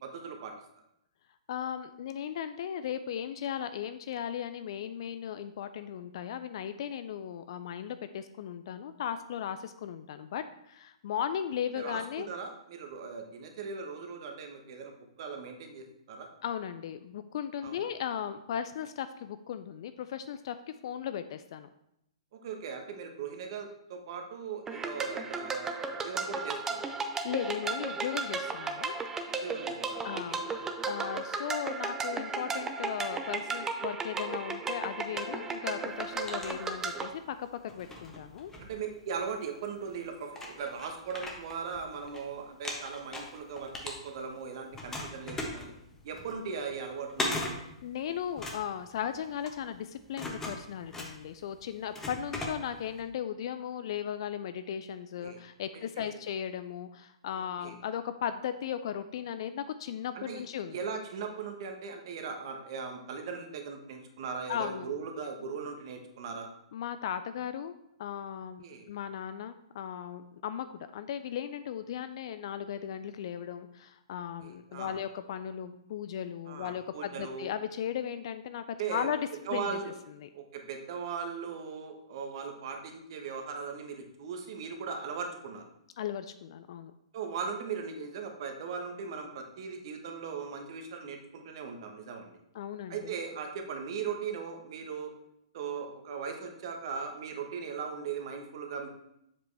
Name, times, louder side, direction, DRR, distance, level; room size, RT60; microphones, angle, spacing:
voice 1, 0.0-0.5 11.8-16.3 17.6-17.9 22.3-26.8 29.4-30.0 30.3-30.6 38.6-45.7 46.0-47.6 55.2-55.4 55.7-56.0 57.6-57.7 60.1-60.4 60.7-66.5 68.6-68.9 74.4-74.9 76.5-77.5 78.8-79.1 79.5-79.9 80.3-85.7 87.1-92.3 92.9-95.1 95.5-98.9, right 6 dB, 50° right, 4 dB, 1.1 m, -39 dB
voice 2, 1.5-12.3 16.4-20.6 20.8-21.7 27.2-29.3 30.0-30.5 30.9-38.5 47.6-60.8 64.5-64.9 66.7-67.7 68.0-79.8 80.2-80.3 86.0-86.9 92.5-93.1, left 9 dB, 55° left, 11 dB, 0.3 m, -37 dB
sound 1, 24.7-37.1, right 4 dB, 15° right, 0.6 m, -35 dB
sound 2, 35.9-37.2 37.6-39.3 39.9-40.0 40.3-42.2 42.5-44.4 44.7-53.0, left 2 dB, 10° left, 1.1 m, -39 dB
7.4 x 5.1 x 3.3 m, 0.79 s
figure-of-eight pair, 120°, 3 cm